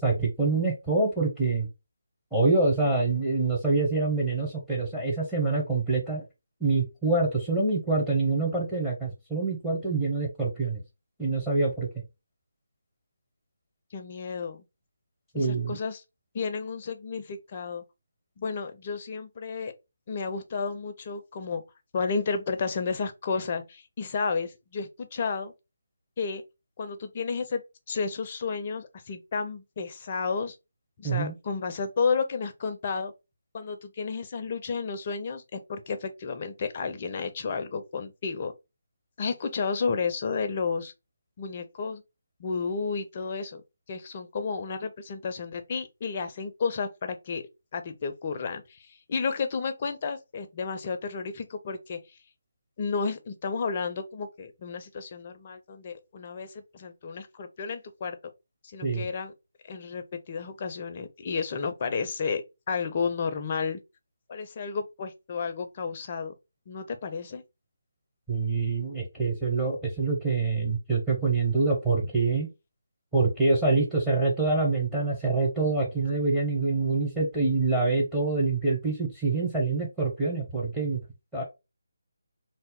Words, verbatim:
saqué con una escoba porque, obvio, o sea, eh, no sabía si eran venenosos, pero, o sea, esa semana completa, mi cuarto, solo mi cuarto, ninguna parte de la casa, solo mi cuarto lleno de escorpiones. Y no sabía por qué. Qué miedo. Esas Sí, cosas tienen un significado. Bueno, yo siempre me ha gustado mucho como toda la interpretación de esas cosas. Y sabes, yo he escuchado que cuando tú tienes ese, esos sueños así tan pesados, o sea, ujú, con base a todo lo que me has contado, cuando tú tienes esas luchas en los sueños es porque efectivamente alguien ha hecho algo contigo. ¿Has escuchado sobre eso de los muñecos vudú y todo eso? Que son como una representación de ti y le hacen cosas para que a ti te ocurran. Y lo que tú me cuentas es demasiado terrorífico porque no es- estamos hablando como que de una situación normal donde una vez se presentó un escorpión en tu cuarto, sino que sí. eran en repetidas ocasiones y eso no parece algo normal, parece algo puesto, algo causado. ¿No te parece? Y es que eso es lo, eso es lo que yo te ponía en duda. ¿Por qué? ¿Por qué? O sea, listo, cerré todas las ventanas, cerré todo, aquí no debería ningún, ningún insecto y lavé todo, limpié el piso y siguen saliendo escorpiones. ¿Por qué? Ah,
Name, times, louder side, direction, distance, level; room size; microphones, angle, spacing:
voice 1, 0.0-1.7 2.3-6.2 6.6-10.8 11.2-11.9 15.3-15.8 31.0-31.4 58.8-59.1 68.3-72.5 73.1-81.0 81.3-81.4, right 3 dB, 5° right, 0.7 m, -26 dB
voice 2, 13.9-14.6 15.3-16.0 16.3-17.8 18.4-19.7 20.1-21.6 21.9-25.5 26.2-26.4 26.8-27.6 27.9-30.6 31.0-33.1 33.5-38.5 39.2-40.9 41.4-42.0 42.4-43.6 43.9-47.4 47.7-52.0 52.8-58.2 58.6-59.3 59.6-63.8 64.3-66.3 66.7-67.4, left 5 dB, 35° left, 0.5 m, -32 dB
2.7 x 2.0 x 3.7 m
figure-of-eight pair, 155°, 0 cm